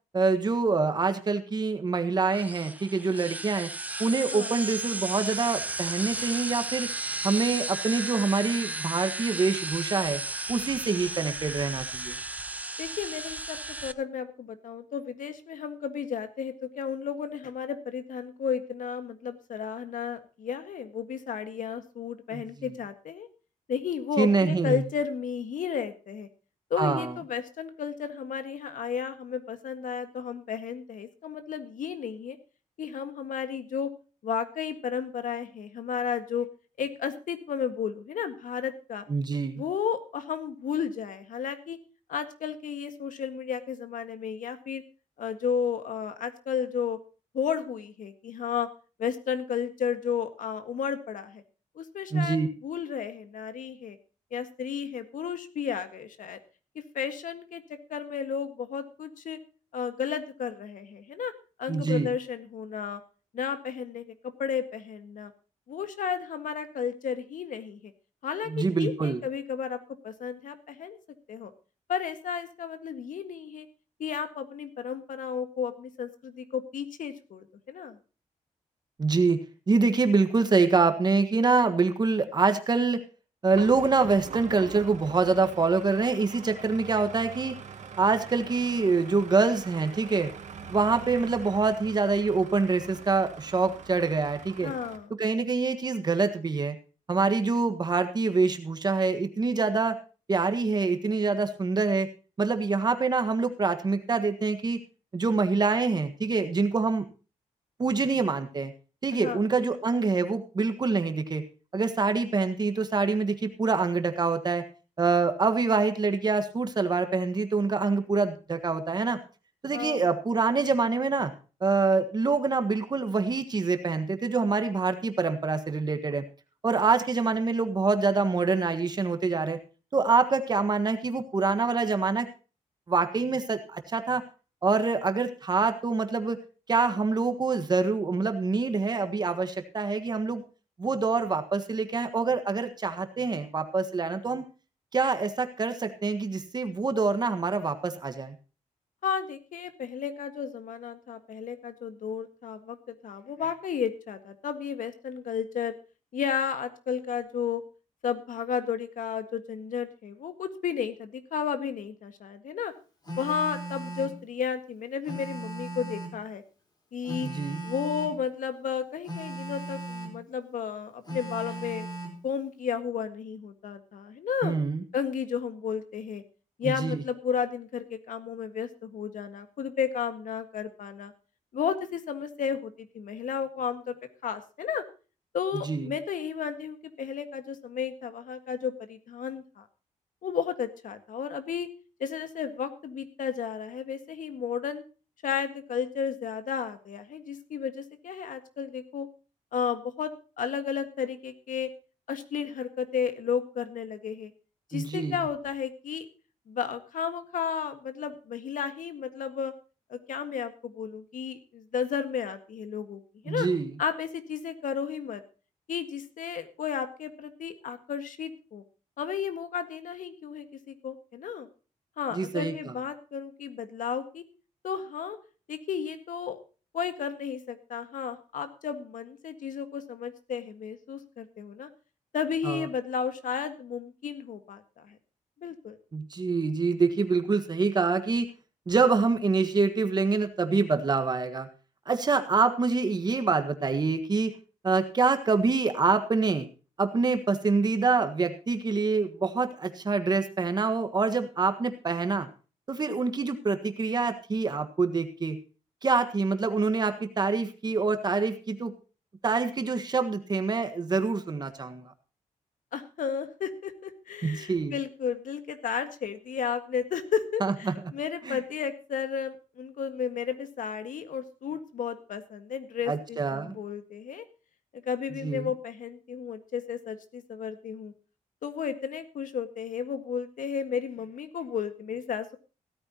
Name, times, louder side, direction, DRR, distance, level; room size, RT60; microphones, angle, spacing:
voice 1, 0.1-3.7 4.0-6.9 7.2-10.2 10.5-12.2 22.3-22.4 24.2-24.8 26.8-27.1 39.1-39.6 52.1-52.5 61.7-62.1 68.5-69.2 79.0-79.4 79.7-83.0 83.4-87.6 88.0-90.3 90.7-94.7 95.2-96.8 97.1-100.0 100.3-102.1 102.4-104.8 105.1-107.1 107.8-108.7 109.0-111.4 111.7-114.6 115.0-119.2 119.6-121.3 121.6-126.2 126.6-129.6 129.9-132.3 132.9-134.2 134.6-136.4 136.7-140.4 140.8-144.4 144.9-148.3 167.2-167.6 174.4-174.8 176.6-177.0 185.6-185.9 204.7-205.2 213.3-213.7 222.1-222.5 232.4-232.6 235.9-238.3 238.7-241.5 241.9-244.3 244.6-246.5 246.8-252.3 252.7-255.4 255.8-258.7 259.2-261.8 264.2-264.7 267.4-267.5 268.2-268.4 272.9-273.5 275.2-275.5, right 4 dB, 30° right, 8 dB, 1.5 m, -26 dB
sound 1, 2.3-13.9, right 2 dB, 10° right, 0.6 m, -34 dB
voice 2, 12.8-23.3 23.7-26.3 26.7-32.4 32.8-33.9 34.2-36.5 36.8-39.0 39.6-41.8 42.1-44.8 45.2-47.0 47.3-48.7 49.0-51.4 51.7-54.0 54.3-56.4 56.9-59.4 59.7-61.3 61.6-63.0 63.3-65.3 65.7-67.9 68.2-71.0 71.3-71.5 71.9-73.7 74.0-78.0 94.6-95.1 109.1-109.7 119.7-120.0 149.0-155.7 156.1-157.6 158.0-162.7 163.1-166.4 166.9-167.3 167.6-171.9 172.2-174.5 174.9-176.2 176.6-181.1 181.5-184.0 184.2-184.8 185.3-189.7 190.2-191.7 192.0-194.8 195.2-199.1 199.5-200.1 200.4-201.7 202.1-204.3 204.7-206.0 206.5-209.5 209.9-213.5 213.8-215.2 215.7-218.6 219.0-221.5 222.0-224.2 224.6-225.2 225.5-226.4 226.7-231.7 232.1-235.0 235.4-235.8 262.7-274.2 274.7-277.9 278.4-282.4, left 7 dB, 85° left, 10 dB, 1.7 m, -33 dB
sound 2, 83.5-95.0, right 6 dB, 65° right, 2.1 m, -43 dB
Telephone, 163.0-164.2 165.0-166.2 167.0-168.2 169.0-170.2 171.1-172.2, right 2 dB, 30° left, 4.1 m, -37 dB
16.5 x 13.5 x 2.9 m, 0.35 s
wide cardioid pair, 155°, 13 cm